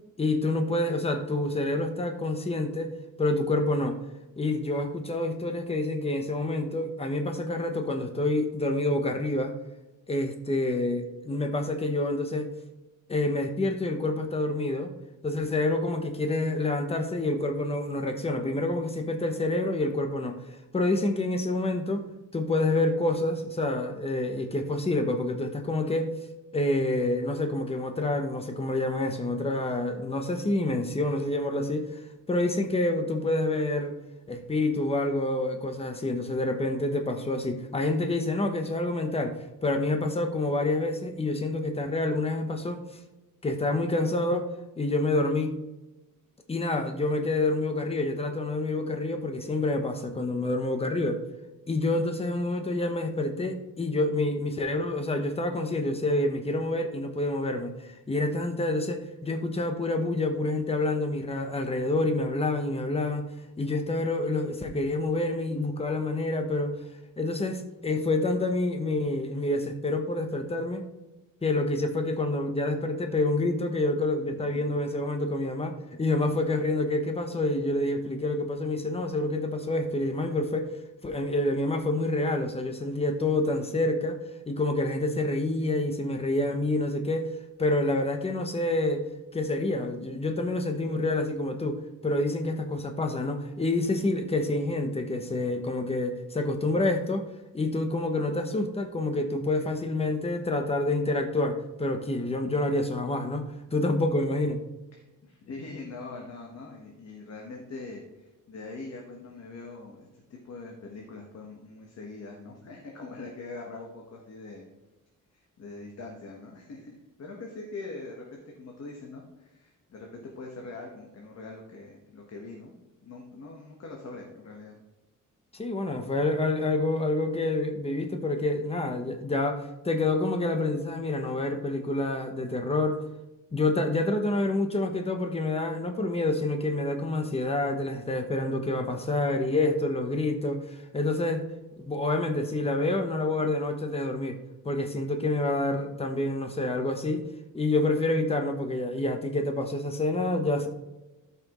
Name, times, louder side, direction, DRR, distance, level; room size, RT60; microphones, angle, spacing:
voice 1, 0.2-4.0 4.4-9.5 10.1-12.5 13.1-14.9 15.2-20.4 20.7-22.1 22.3-26.1 26.5-32.0 32.3-33.9 34.3-39.3 39.6-42.8 43.4-44.5 44.8-45.6 46.5-51.2 51.7-63.2 63.6-66.7 67.2-70.8 71.4-80.7 81.0-84.2 84.5-87.3 87.6-89.0 89.3-97.3 97.5-103.4 103.7-104.6 125.5-133.0 133.5-141.5 141.7-144.4 144.6-147.2 147.5-150.7, left 2 dB, 20° left, 5 dB, 0.9 m, -28 dB
voice 2, 74.2-74.7 104.9-114.7 115.3-122.7 123.0-124.8, left 3 dB, 50° left, -1 dB, 1.3 m, -43 dB
13.0 x 5.8 x 3.1 m, 1.0 s
wide cardioid pair, 165°, 32 cm